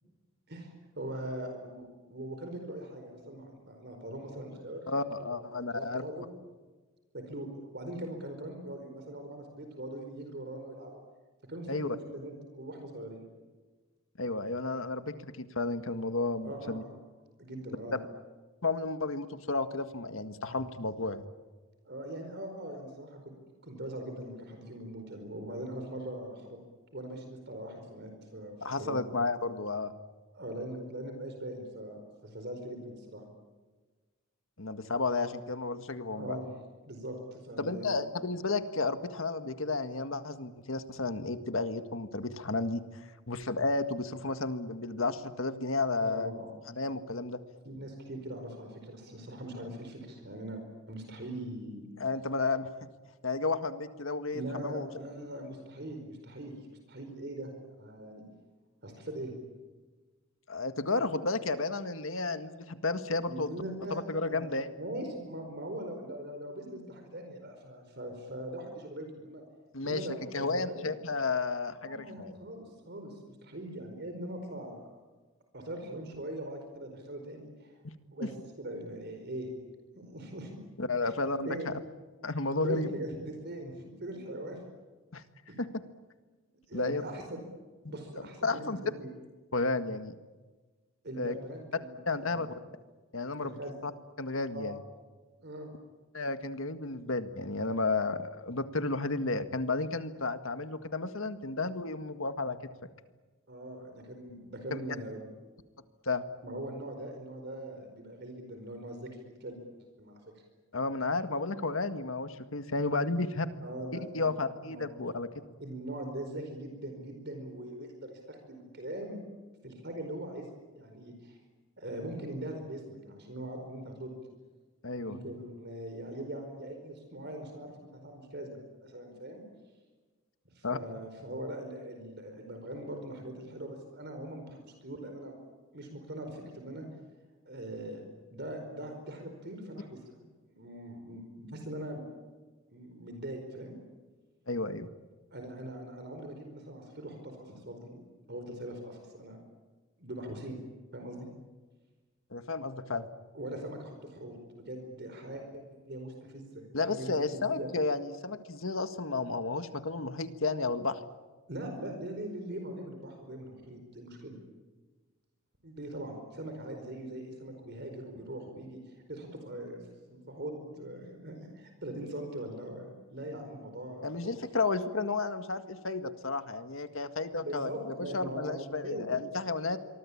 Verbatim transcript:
هو هو كانوا بياكلوا اي حاجه، بس انا انا هطلع لهم مثلا خيار اه اه انا او عارف. طماطم ياكلوه. وبعدين كانوا كانوا كمان يقعدوا- مثلا يقعدوا معانا في البيت ويقعدوا يجروا ورانا ويلعبوا، فكانوا مسليين ايوه جدا واحنا صغيرين. ايوه ايوه انا انا ربيت كتاكيت فعلا، كان الموضوع اه مسلي. اه جدا اه. طبعا هم بيموتوا بسرعه وكده، فما- يعني استحرمت الموضوع يعني. اه يعني اه اه يعني الصراحه كنت كنت بزعل جدا لما كان حد فيهم بيموت يعني. وبعدين انا في مره خبطت وانا ماشي دوست على واحد فمات في, في حصلت الطريق. معايا برضو آه. اه لان لان ما بقاش باين ف- ف- فزعلت جدا الصراحه. انا بيصعبوا عليا عشان كده ما برضوش اجيبهم بقى. اه بالظبط طب انت فيعني. انت بالنسبه لك ربيت حمام قبل كده؟ يعني انا بلاحظ ان في ناس مثلا ايه بتبقى غايتهم تربيه الحمام دي، ومسابقات، وبيصرفوا مثلا بال عشرة آلاف جنيه على اه الحمام والكلام ده. في ناس كتير كده اعرفها على فكره، بس الصراحه مش عارف ايه الفكر يعني. انا مستحيل. يعني انت ما يعني جو احمد بيك كده وغيط حمام لا ومش لا لا لا مستحيل مستحيل مستحيل ايه ده آه يعني هستفاد ايه؟ عارف. تجاره، خد بالك يا بعيد عن ان هي الناس بتحبها، بس هي برضو لا تعتبر لا تجاره لا جامده يعني. ماشي. ما, ما هو لو لو لو, لو بيزنس ده حاجه تانية بقى ف ف فده حد شغلته. انما انما ماشي، لو لكن انا كهوايه انت شغال. شايفها حاجه لا رخمه لا يعني. خالص خالص مستحيل. يعني ايه ان انا اطلع اطير الحمام شويه وبعد كده ادخله تاني وبس كده يعني ايه, إيه؟ لا لا فعلا عندك حق. فين الموضوع فين غريب. بجد فين فين الحيوان؟ لا هي يعني احسن. بص احسن حاجه احسن ست ممكن. بغبغان يعني. آه، البغبغان كانت كان عندها بغبغان، يعني انا ما كان ربيتوش غالي. بصراحة، كان غالي يعني. اه اه آه، كان جميل بالنسبه لي يعني. انا ما ده الطير الوحيد اللي كان، بعدين كان تع- تعمل له كده مثلا، تنده له يقوم واقف على كتفك. اه ده كان ده كان كان آه، بتاع. ما هو النوع ده النوع ده بيبقى غالي جدا. النوع النوع الذكي بيتكلم على فكره. اه ما انا عارف، ما بقول لك هو غالي، ما هوش رخيص يعني، وبعدين بيفهم اه لا يجي يقف ال- على ايدك وعلى كتفك. النوع ده ذكي جدا جدا ويقدر يستخدم الكلام في الحاجه اللي هو عايزها يعني. آه ممكن يندهلك باسمك عشان هو عارف ان انت هترد. ايوه ممكن آه يع- يع- يعل صوت معين عشان عارف ان انت هتعمل كذا مثلا فاهم. ف- اه فهو لا ال- ال- البغبغان برضو من الحاجات الحلوه. بس انا عموما ما بحبش الطيور لان انا مش مقتنع بفكره ان انا آه، ده ده دي حاجه بتطير فانا احبسها. م- م- بحس ان انا م- متضايق فاهم. ايوه ايوه. انا انا انا انا عمري ما اجيب مثلا عصافير واحطها في قفص وافضل وافضل سايبها في قفص. انا دول محبوسين فاهم قصدي. انا فاهم قصدك فعلا. ولا سمك احطه في حوض بجد حاجه مستفزه لا حاجه بس السمك، مستفزه. يعني السمك الزينة ده اصلا ما ما- ما هوش مكانه المحيط يعني او البحر. لا لا ليه ليه ليه ليه ما هو جاي من البحر وجاي من المحيط ايه المشكله؟ ليه طبعا سمك عادي زيه زي اي سمك وبيهاجر وبيروح وبيجي. ليه تحطه في في في حوض ثلاثين سنتي ولا لا يا عم الموضوع يعني مش دي الفكره، او الفكره ان هو انا مش عارف ايه الفايده بصراحه، يعني هي كفايده ك- بالظبط ما كبشر ما ما هو ملهاش فايده، هي يعني في حيوانات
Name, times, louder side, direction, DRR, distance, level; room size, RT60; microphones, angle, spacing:
voice 1, 0.5-5.4 5.7-6.3 7.1-7.5 7.7-11.0 11.5-13.3 16.4-17.0 17.4-18.0 21.8-23.3 23.6-26.6 26.9-29.0 30.3-33.2 36.1-36.5 36.8-38.0 46.0-46.5 47.6-51.9 54.3-58.2 58.8-59.3 63.3-64.0 64.3-64.4 64.8-69.4 69.8-70.9 71.8-74.9 75.5-77.7 78.1-79.5 79.9-80.5 81.0-81.1 81.4-81.7 82.3-82.4 82.6-84.6 85.5-85.6 86.7-87.4 87.9-89.1 91.0-92.6 93.4-93.7 94.5-94.7 95.4-95.7 103.5-105.2 106.4-109.7 110.0-110.4 113.6-114.3 114.7-114.9 115.6-119.2 119.6-121.4 121.8-124.2 124.9-129.4 130.4-135.3 135.7-136.8 137.4-138.0 138.3-140.2 140.6-142.1 142.7-143.8 145.3-148.0 148.3-149.4 150.0-150.6 150.9-151.3 153.3-157.7 161.5-164.3 165.6-174.3 177.3-179.2 179.6-179.7, right 1 dB, 55° right, 4 dB, 4.8 m, -41 dB
voice 2, 4.9-6.0 11.7-11.9 14.2-16.8 18.6-21.2 28.6-29.9 34.6-36.4 37.6-42.8 43.3-46.3 46.8-47.4 52.0-52.7 53.2-54.9 60.5-63.5 63.9-64.7 69.7-70.1 70.3-72.3 80.8-81.7 82.2-82.9 85.1-85.2 85.6-85.7 86.7-87.0 88.4-88.8 89.5-90.1 91.2-91.3 92.1-92.5 93.1-93.5 93.8-93.9 94.2-94.8 96.1-102.6 104.7-104.8 106.1-106.2 110.7-113.5 114.1-115.3 124.8-125.2 130.6-130.8 144.5-144.9 152.3-153.1 156.7-161.0 174.0-177.7 178.0-179.8, left 3 dB, 70° left, 9 dB, 1.8 m, -32 dB
27.0 x 23.5 x 8.7 m, 1.3 s
head